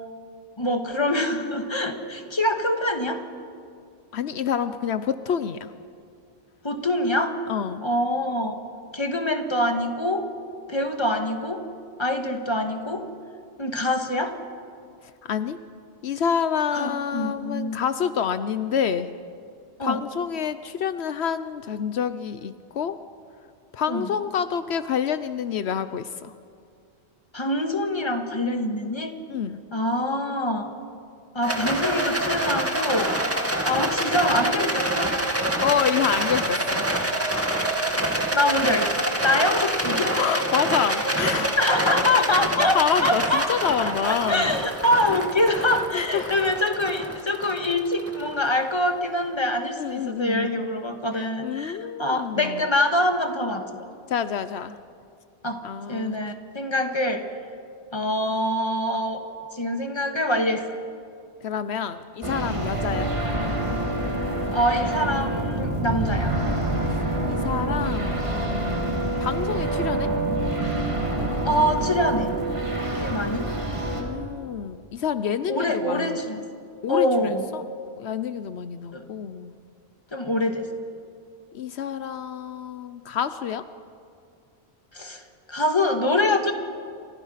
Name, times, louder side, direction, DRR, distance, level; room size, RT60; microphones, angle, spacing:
voice 1, 0.6-3.2 6.6-7.4 7.8-8.6 8.9-10.3 10.7-11.6 12.0-13.0 13.6-14.3 16.7-17.8 19.8-20.0 23.9-24.0 27.3-29.1 29.7-30.7 31.3-33.1 33.7-35.1 38.3-38.9 39.2-40.1 41.6-53.9 55.4-55.6 55.9-57.2 57.9-59.2 59.5-60.6 64.5-66.3 71.4-72.3 72.9-73.5 75.5-76.4 76.9-77.5 78.9-79.0 80.1-80.7 84.9-85.2 85.5-86.5, left 1 dB, 25° left, 5 dB, 1.9 m, -24 dB
voice 2, 4.1-5.7 7.5-7.8 15.2-15.6 16.0-19.1 19.8-23.0 23.7-26.3 29.3-29.6 35.6-36.8 40.1-41.6 42.7-44.5 45.9-46.3 49.8-50.7 51.2-52.7 54.1-54.8 55.6-56.1 61.4-63.1 67.3-70.1 74.0-76.2 76.8-77.6 78.0-79.5 81.5-83.6, left 7 dB, 80° left, 12 dB, 1.0 m, -28 dB
Rattle, 31.4-48.8, right 1 dB, 15° right, 2.1 m, -26 dB
sound 1, 62.2-74.0, right 1 dB, 30° right, 2.9 m, -26 dB
29.0 x 25.5 x 5.8 m, 2.3 s
omnidirectional pair, 1.1 m